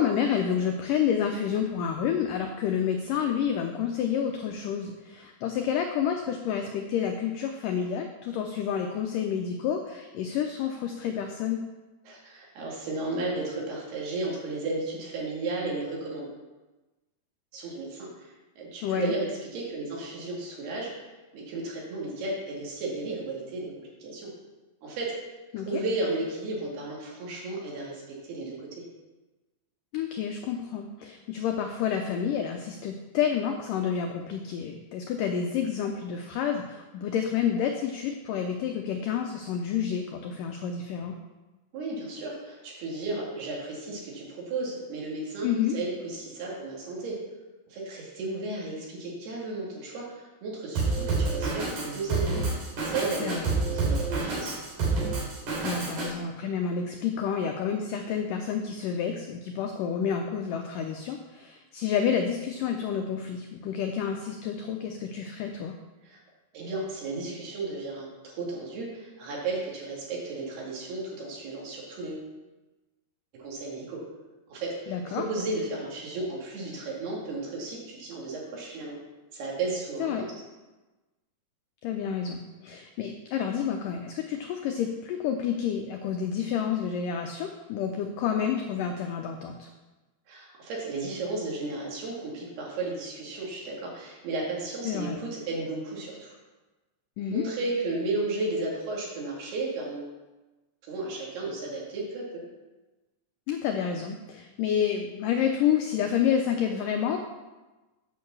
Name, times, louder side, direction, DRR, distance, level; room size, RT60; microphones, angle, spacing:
voice 1, 0.0-11.6 18.8-19.1 25.5-25.8 29.9-41.2 45.4-45.8 53.2-53.5 55.6-65.7 74.9-75.3 80.0-80.3 81.8-89.7 94.9-95.2 97.2-97.5 103.5-107.2, left 8 dB, 85° left, 4 dB, 1.9 m, -29 dB
voice 2, 12.1-16.3 17.5-20.9 21.3-23.7 24.0-24.3 24.8-25.2 25.6-28.8 41.7-45.5 45.7-47.2 47.7-52.3 52.8-53.3 53.5-54.6 66.0-66.2 66.5-72.3 73.3-74.0 74.5-78.9 79.3-80.3 90.3-96.4 97.3-100.1 100.8-102.4, right 2 dB, 75° right, -3 dB, 4.4 m, -34 dB
Drum kit, 50.8-56.1, right 3 dB, 55° right, 3.9 m, -28 dB
8.8 x 6.6 x 7.0 m, 1.2 s
omnidirectional pair, 4.7 m